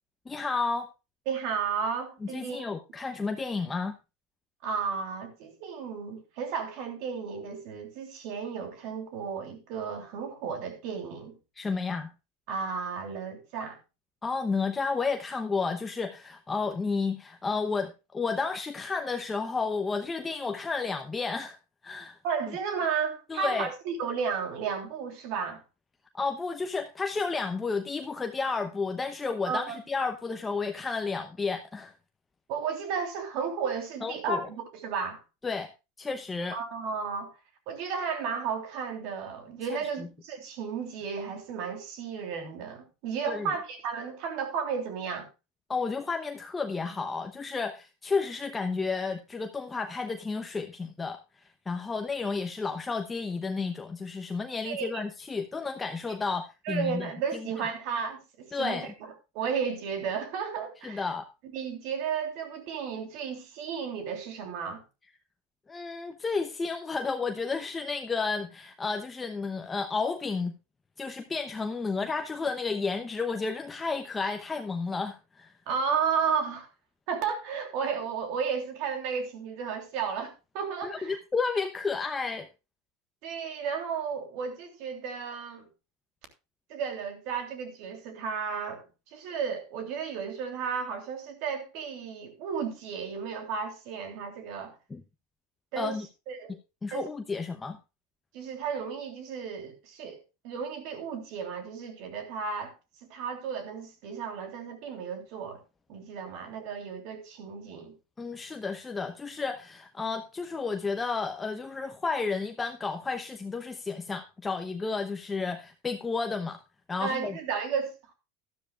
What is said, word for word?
你好，你好，你最近最近有看什么电影吗？啊、最近很少看电影，但是之前有看过一个很火的电影什么呀？啊，哪吒》。哦，哪吒我也看过，就是哦，你呃，我我当时看的时候，我这个电影我看了两遍。哦，真的吗？它好像对，是有两两部是吧？哦不，就是它是有两部，有第一部和第二部，但是我当时嗯，第二部的时候我也看了两遍，我我记得是很火的是第二很火。部是吧？对，确实哦，我觉得还蛮好看的，我觉得那个确实，故事情节还是蛮吸引人的。你觉得画对。面他们他们的画面怎么样？哦，我觉得画面特别好，就是确实是感觉这个动画拍的挺有水平的，然后内容也是老少皆宜的那种，就是什么年龄阶段去都能感受到里面的都喜精彩。欢他，喜喜欢这对，个，我也觉得。是的，你觉得这部电影最吸引你的是什么？嗯，最吸引我的，我觉得是那个呃，就是哪呃敖丙，就是变成哪吒之后的那个颜值，我觉得真的太可爱太萌了。哦，我也我我我也是看了那个情节之后笑了。对，我觉得特别可爱。对，然后我就觉得这个哪吒这个角色他，就是我觉得有的时候他好像是在被误解，有没有发现他这个？但呃，是。你你你说误解什么？就是他容易就是是容易被误解嘛，就是觉得他是他做的，但是实际上呢，但是并没有做，你记得吗？那个有一个情景。嗯，是的，是的，就是，呃，就是我觉得，呃，就是坏人一般搞坏事情都是想想找一个就是背锅的嘛，然呃，就后是找一个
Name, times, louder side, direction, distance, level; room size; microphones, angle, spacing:
voice 1, 0.3-0.9 2.3-3.9 11.6-12.1 14.2-21.6 21.8-22.2 22.5-22.6 23.3-23.7 26.1-31.9 34.0-34.4 35.4-35.7 36.0-36.6 40.0-40.1 43.3-43.5 45.7-57.7 58.5-58.9 60.8-61.2 65.7-70.5 71.0-75.6 80.8-82.5 94.9-95.0 95.8-96.1 96.8-97.8 108.2-116.6 116.9-117.4, left 4 dB, 15° left, 0.9 m, -32 dB
voice 2, 1.3-2.7 4.6-11.3 12.5-13.8 22.2-25.6 29.5-29.8 32.5-35.2 36.5-37.3 37.7-45.3 54.6-55.0 56.6-61.0 61.5-64.8 75.7-76.7 77.1-81.2 83.2-85.7 86.7-94.8 95.7-95.9 96.3-96.5 96.9-97.0 98.3-100.2 100.4-102.7 103.1-105.6 105.9-107.9 117.0-118.1, right 6 dB, 60° right, 3.3 m, -33 dB
12.5 x 12.5 x 2.5 m
supercardioid pair, 130°, 0 cm